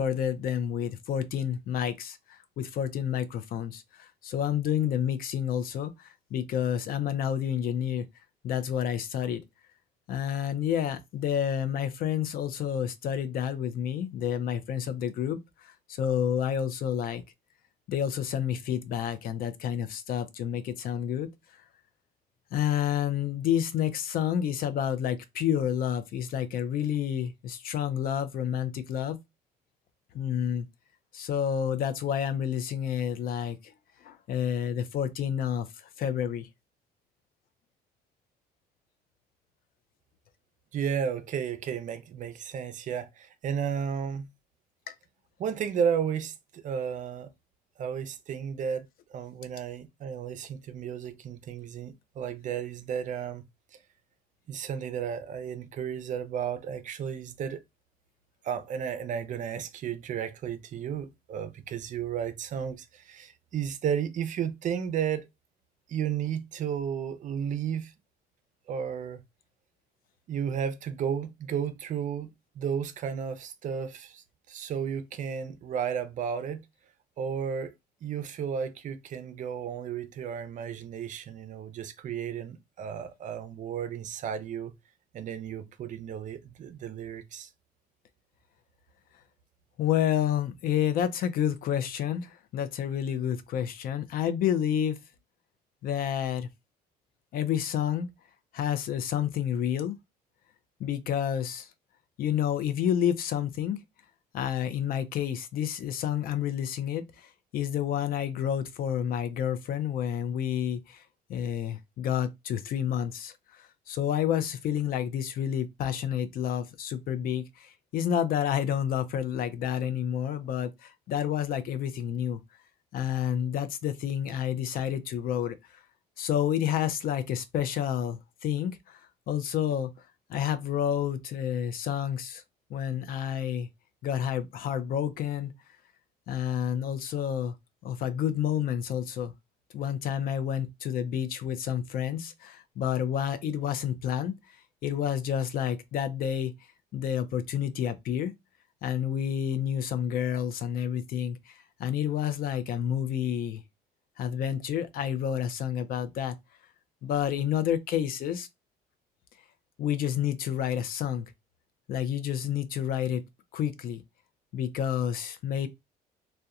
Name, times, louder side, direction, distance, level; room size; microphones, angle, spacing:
voice 1, 0.0-8.0 8.4-9.4 10.1-17.2 17.9-21.3 22.5-29.2 30.1-30.7 31.1-33.7 34.0-36.5 44.9-45.0 89.8-95.0 95.8-96.5 97.3-98.1 98.5-100.0 100.8-101.7 102.2-103.8 104.3-111.0 111.3-122.4 122.9-125.6 126.2-129.0 129.3-129.9 130.3-132.4 132.7-133.7 134.0-135.5 136.3-137.6 137.8-139.3 139.7-144.6 144.8-146.5 146.9-148.3 148.8-153.6 154.2-156.4 157.0-158.5 159.8-161.3 161.9-163.2 163.5-164.0 164.5-165.7, left 9 dB, 60° left, 0.4 m, -29 dB
voice 2, 40.7-44.3 45.4-47.3 47.8-53.5 54.5-57.6 58.4-65.3 65.9-67.9 68.7-69.2 70.3-76.6 77.2-77.7 78.0-84.7 85.1-87.5, right 8 dB, 50° right, 0.4 m, -33 dB
2.8 x 2.1 x 2.3 m
cardioid pair, 110°, 17 cm